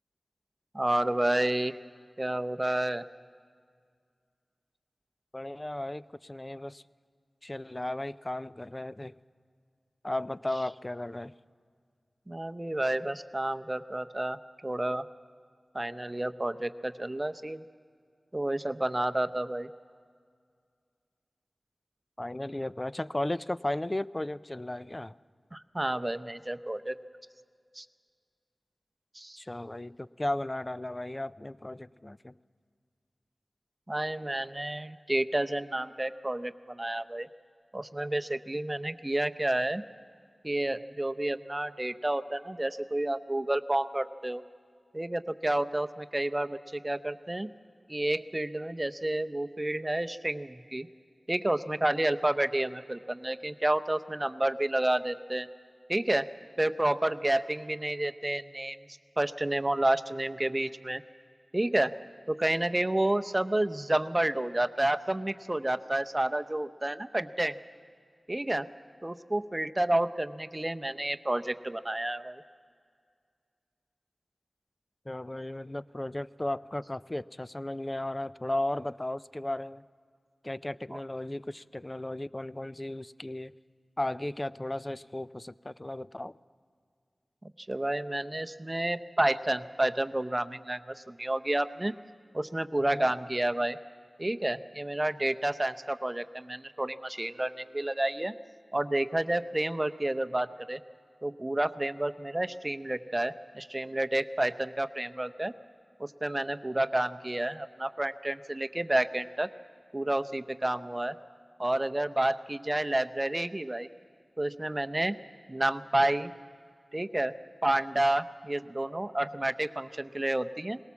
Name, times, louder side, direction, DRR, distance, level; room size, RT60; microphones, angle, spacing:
voice 1, 0.7-1.8 2.2-3.0 12.3-15.1 15.7-17.6 18.3-19.7 25.5-27.0 27.8-27.9 29.1-29.4 33.9-37.3 37.7-39.8 40.4-44.4 44.9-47.5 47.9-50.9 51.3-55.5 55.9-56.3 56.6-58.8 59.2-61.0 61.5-62.0 62.3-67.6 68.3-68.7 69.0-72.4 87.7-91.9 92.3-93.8 94.2-98.3 98.7-100.8 101.2-105.5 106.0-109.5 109.9-111.2 111.6-113.9 114.4-115.2 115.5-116.3 116.9-117.3 117.6-120.8, right 1 dB, 30° right, 10 dB, 0.7 m, -30 dB
voice 2, 5.3-6.8 7.4-9.1 10.0-11.4 22.2-25.1 29.4-32.4 75.1-79.8 80.4-83.5 84.0-86.4 92.8-93.0, left 1 dB, 30° left, 16 dB, 0.4 m, -35 dB
20.5 x 18.0 x 7.1 m, 2.1 s
wide cardioid pair, 45°, 0 cm